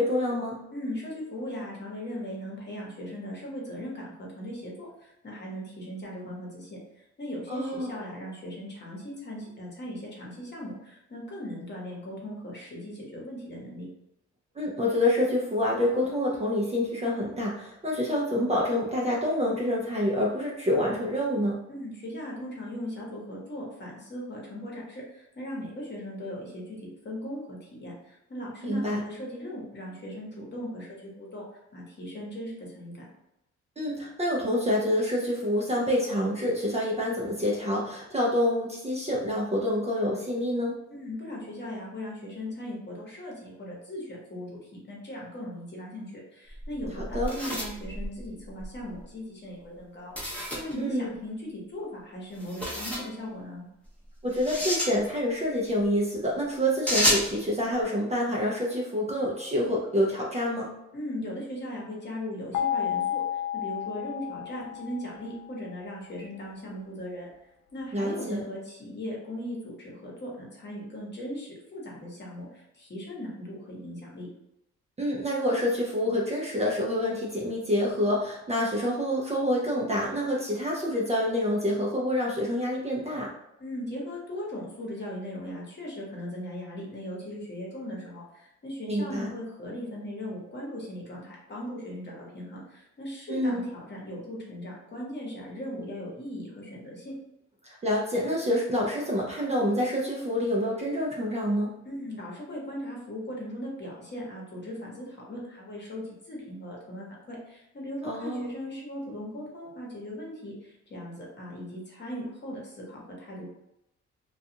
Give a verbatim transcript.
重要吗？嗯，社区服务呀，常被认为能培养学生的社会责任感和团队协作，那还能提升价值观和自信。那有些学校哦，呀，让学生长期参与呃参与一些长期项目，那更能锻炼沟通和实际解决问题的能力。嗯，我觉得社区服务啊，对沟通和同理心提升很大。那学校怎么保证大家都能真正参与，而不是只完成任务呢？嗯，学校啊通常用小组合作、反思和成果展示，那让每个学生都有一些具体的分工和体验。那老师呢，还会明白。设计任务，让学生主动和社区互动啊，提升真实的参与感。嗯，那有同学觉得社区服务像被强制，学校一般怎么协调，调动积极性，让活动更有吸引力呢？嗯，不少学校呀会让学生参与活动设计或者自选服务主题，那这样更容易激发兴趣。那有的好的，班会呢让学生自己策划项目，积极性也会更高。那你是想嗯，听具体做法，还是某种方式的效果呢？我觉得自选参与设计挺有意思的。那除了自选主题，学校还有什么办法让社区服务更有趣或有挑战吗？嗯，有的学校呀会加入游戏化元素，那比如说任务挑战、技能奖励，或者呢让学生当项目负责人。那还有呢了解。和企业、公益组织合作，那参与更真实复杂的项目，提升难度和影响力。嗯，那如果社区服务和真实的社会问题紧密结合，那学生获收获会更大。那和其他素质教育内容结合，会不会让学生压力变大？嗯，结合多种素质教育内容呀，确实可能增加压力。那尤其是学业重的时候，那学校呢明白。会合理分配任务，关注心理状态，帮助学生找到平衡。那适当嗯，挑战有助成长，关键是啊，任务要有意义和选择性。了解。那学老师怎么判断我们在社区服务里有没有真正成长呢？嗯，老师会观察服务过程中的表现啊，组织反思讨论，还会收集自评和同伴反馈。那比如说看学哦，生是否主动沟通啊，解决问题这样子啊，以及参与后的思考和态度。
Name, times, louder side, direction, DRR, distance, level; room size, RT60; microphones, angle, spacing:
voice 1, 0.0-0.6 7.5-7.9 14.6-21.6 28.6-29.0 33.8-40.8 47.0-47.3 50.8-51.2 54.2-60.7 67.9-68.5 75.0-83.3 88.9-89.3 93.3-93.7 97.6-101.8 108.0-108.5, left 1 dB, 20° right, -3 dB, 0.5 m, -27 dB
voice 2, 0.7-13.9 21.7-33.1 40.9-44.6 44.8-53.6 60.9-67.3 67.7-74.3 83.6-97.1 101.8-113.4, equal, 35° left, -3 dB, 1.0 m, -38 dB
sound 1, 46.5-48.7 50.1-50.7 52.4-53.1 54.3-54.9 56.9-57.3, equal, 5° left, 0.8 m, -29 dB
sound 2, 62.5-65.5, left 10 dB, 90° left, 0.4 m, -31 dB
2.3 x 2.3 x 2.7 m, 0.86 s
cardioid pair, 90°, 30 cm